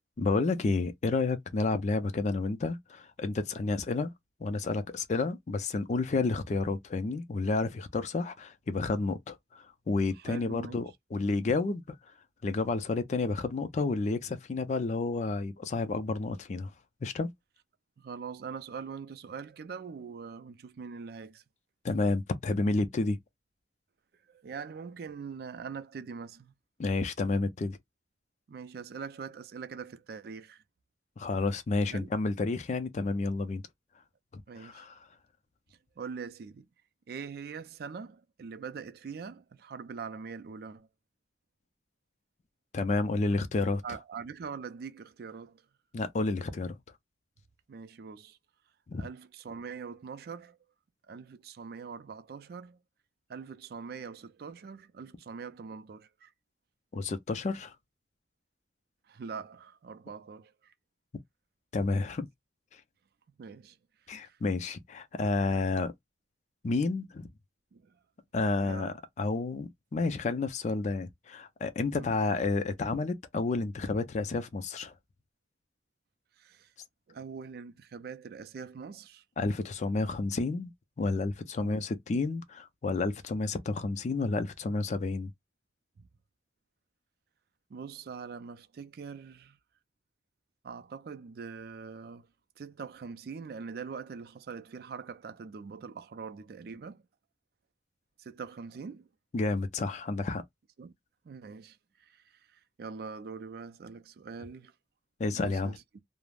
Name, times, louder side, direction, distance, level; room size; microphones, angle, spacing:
voice 1, 0.2-4.1 4.4-11.8 12.4-16.7 17.0-17.3 21.8-23.2 26.8-27.8 31.2-33.6 34.3-34.9 42.7-43.8 45.9-46.8 48.9-49.0 56.9-57.7 61.7-62.3 64.1-65.9 66.6-67.3 68.3-74.9 79.4-80.7 81.0-85.3 99.3-100.4 105.2-105.7, left 3 dB, 40° left, 0.4 m, -30 dB
voice 2, 10.1-10.8 18.0-21.4 24.3-26.5 28.5-30.6 31.9-32.1 34.5-34.9 36.0-36.7 37.1-40.9 43.8-45.6 47.7-48.4 49.0-50.6 51.1-52.8 53.3-56.3 59.1-60.7 63.4-63.8 64.1-64.4 67.7-68.0 68.6-69.0 71.9-72.2 76.4-76.7 77.1-79.2 81.6-81.8 86.0-86.1 87.7-89.6 90.6-92.3 92.6-97.0 98.2-99.1 100.8-100.9 101.2-104.7 105.3-106.0, right 5 dB, 55° right, 0.3 m, -43 dB
2.4 x 2.0 x 3.2 m
head